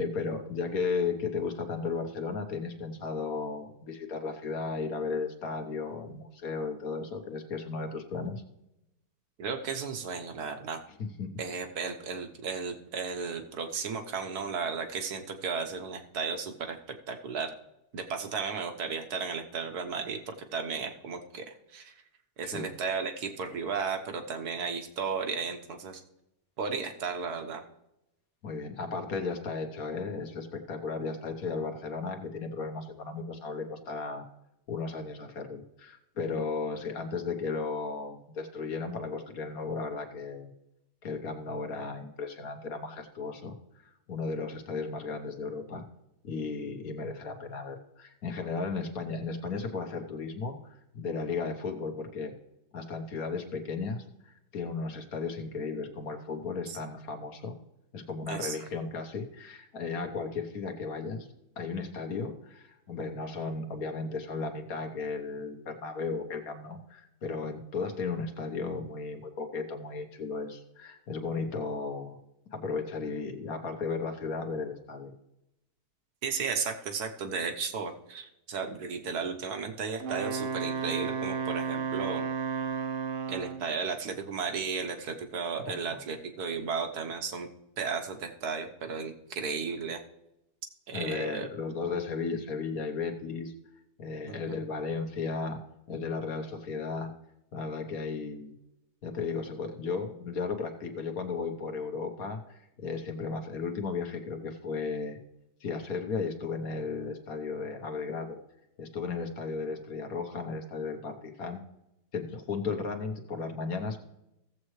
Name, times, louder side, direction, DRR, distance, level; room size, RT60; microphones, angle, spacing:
voice 1, 0.0-8.4 10.9-11.3 22.4-22.7 28.4-34.2 34.7-40.5 41.0-43.5 43.8-45.8 46.2-52.3 52.7-57.6 57.9-61.3 61.6-72.2 72.5-75.1 85.6-86.0 90.9-93.5 94.0-95.6 95.9-97.1 97.5-98.5 99.0-105.2 105.6-108.4 108.8-111.6 112.1-114.0, left 4 dB, 65° left, 4 dB, 1.5 m, -35 dB
voice 2, 9.4-10.8 11.4-16.8 17.1-17.5 17.9-21.9 22.4-26.0 26.6-27.6 56.7-56.8 58.3-58.6 76.2-82.2 83.3-87.5 87.8-90.0 90.9-91.5 94.2-94.6, right 5 dB, 75° right, 5 dB, 1.6 m, -34 dB
Wind instrument woodwind instrument, 80.0-83.7, right 5 dB, 60° right, 0.8 m, -33 dB
16.0 x 7.5 x 3.2 m, 0.89 s
omnidirectional pair, 1.7 m